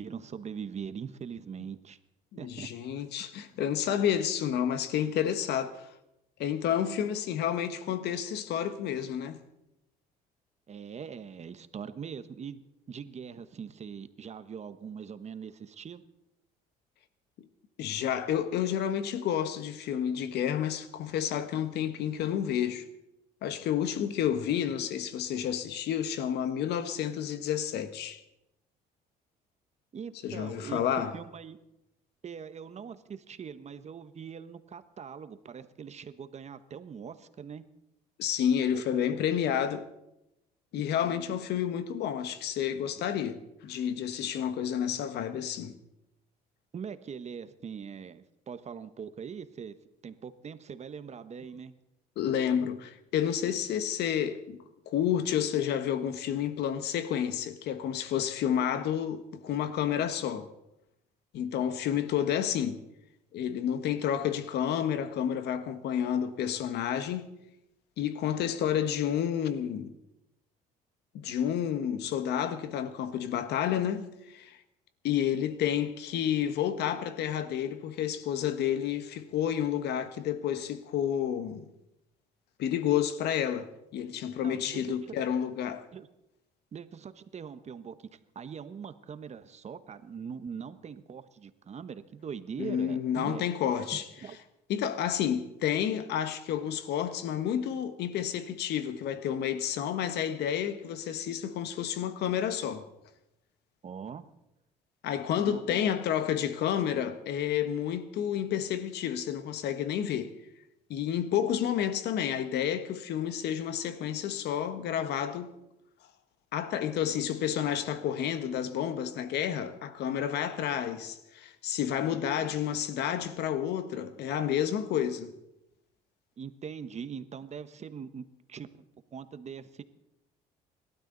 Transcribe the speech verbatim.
conseguiram sobreviver, infelizmente. Gente, eu não sabia disso não, mas fiquei interessado. É, então é um filme assim, realmente contexto histórico mesmo, né? É, é histórico mesmo. E de guerra, assim, você já viu algum mais ou menos nesse estilo? Já, eu, eu geralmente gosto de filme de guerra, mas confessar que tem um tempinho que eu não vejo. Acho que o último que eu vi, não sei se você já assistiu, chama mil novecentos e dezessete. Você já ouviu Então, esse filme falar? aí, é, eu não assisti ele, mas eu vi ele no catálogo. Parece que ele chegou a ganhar até um Oscar, né? Sim, ele foi bem premiado e realmente é um filme muito bom. Acho que você gostaria de, de assistir uma coisa nessa vibe assim. Como é que ele é, assim, é, pode falar um pouco aí? Você tem pouco tempo, você vai lembrar bem, né? Lembro. Eu não sei se você curte ou se já viu algum filme em plano de sequência, que é como se fosse filmado com uma câmera só. Então o filme todo é assim. Ele não tem troca de câmera, a câmera vai acompanhando o personagem e conta a história de um de um soldado que está no campo de batalha, né? E ele tem que voltar para a terra dele porque a esposa dele ficou em um lugar que depois ficou perigoso para ela. E ele tinha Não, deixa eu prometido que era um lugar. Deixa eu só te interromper um pouquinho. Aí é uma câmera só, cara? Não, não tem corte de câmera? Que doideira. É, como Não é? tem corte. Então, assim, tem, acho que alguns cortes, mas muito imperceptível que vai ter uma edição, mas a ideia é que você assista como se fosse uma câmera só. Ó, Aí quando tem a troca de câmera, é muito imperceptível, você não consegue nem ver. E em poucos momentos também. A ideia é que o filme seja uma sequência só, gravado. atra- Então, assim, se o personagem está correndo das bombas na guerra, a câmera vai atrás. Se vai mudar de uma cidade para outra, é a mesma coisa. entendi. Então deve ser, hum, tipo, por conta desse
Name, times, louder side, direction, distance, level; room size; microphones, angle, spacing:
voice 1, 0.0-2.0 2.4-2.7 10.7-12.6 12.9-16.0 29.9-30.8 31.1-31.6 32.2-37.6 38.7-39.0 39.3-39.4 43.0-43.1 46.7-49.7 50.0-51.7 61.5-61.6 84.4-85.1 85.9-86.1 86.7-88.0 88.3-93.4 93.9-94.4 103.8-104.3 105.4-105.9 120.1-120.2 126.4-128.7 129.1-129.8, right 7 dB, 40° right, 1.2 m, -42 dB
voice 2, 2.3-5.9 6.4-9.4 17.8-22.8 23.4-28.2 30.2-31.2 38.2-39.8 40.7-45.8 52.2-60.5 61.3-62.8 63.3-67.3 68.0-69.9 71.1-74.6 75.0-81.6 82.6-85.9 92.6-94.1 94.7-102.8 105.0-110.3 110.9-115.5 116.5-125.3, left 9 dB, 70° left, 1.4 m, -30 dB
28.5 x 12.5 x 4.0 m
supercardioid pair, 90°, 18 cm